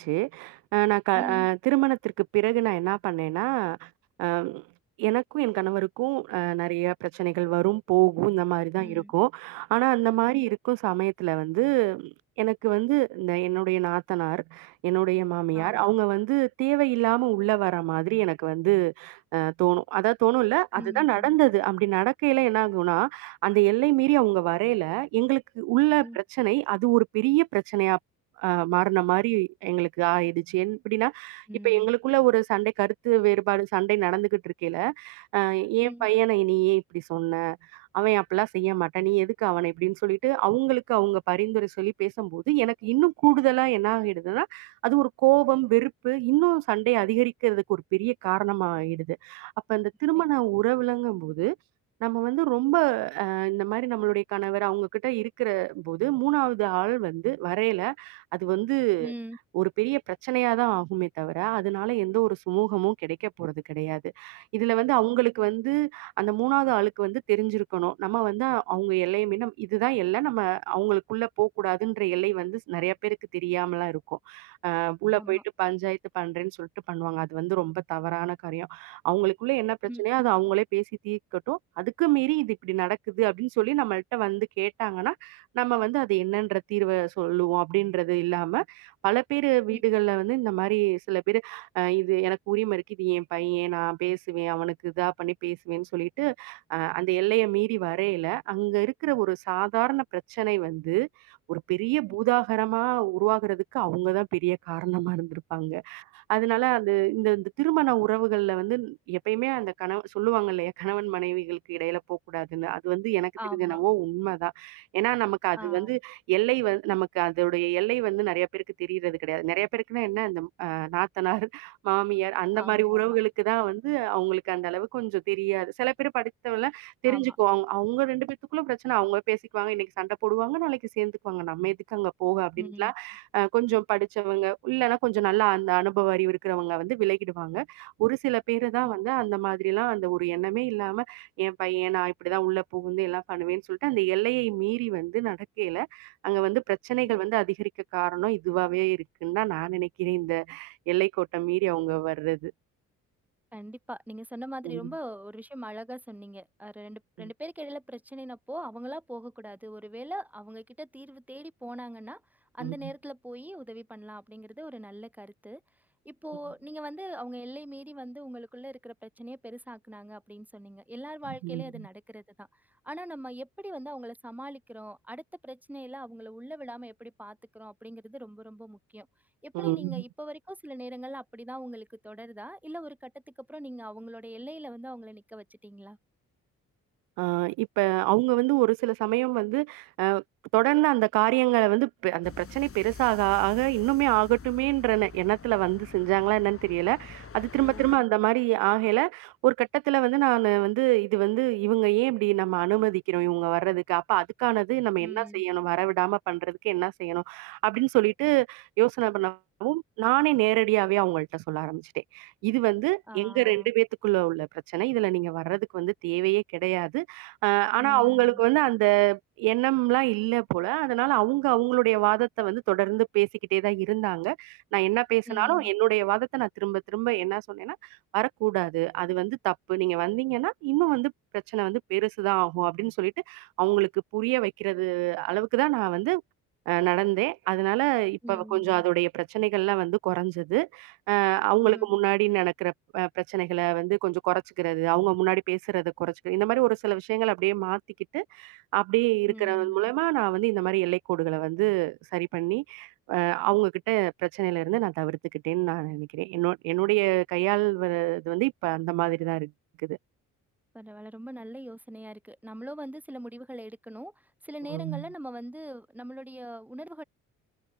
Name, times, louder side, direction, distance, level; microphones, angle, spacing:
voice 1, 0.0-3.9 4.2-4.6 5.0-28.0 28.4-51.5 52.0-59.1 59.5-152.5 154.7-154.8 162.6-162.7 171.4-171.6 179.5-180.0 187.2-190.2 190.5-236.2 236.7-247.8 248.1-259.5 259.8-260.0 264.7-265.0, right 23 dB, 50° right, 0.5 m, -26 dB
voice 2, 1.1-1.5 8.8-9.1 10.2-10.5 15.5-15.8 20.8-21.4 26.0-26.2 31.5-31.9 35.8-36.1 50.1-50.2 59.0-59.4 75.1-75.4 79.9-80.0 89.7-89.8 113.4-113.8 115.6-116.0 122.5-123.2 127.1-127.4 132.6-132.9 138.8-138.9 147.1-147.2 153.5-162.2 162.5-165.6 166.0-172.5 172.8-179.1 179.4-186.0 197.5-198.1 205.0-205.4 213.1-213.7 217.8-218.4 225.3-225.7 238.2-238.8 241.6-242.0 249.3-249.9 260.7-267.0, right 1 dB, 5° right, 0.6 m, -42 dB
sound 1, 192.2-198.0, left 6 dB, 30° left, 2.2 m, -45 dB
figure-of-eight pair, 45°, 46 cm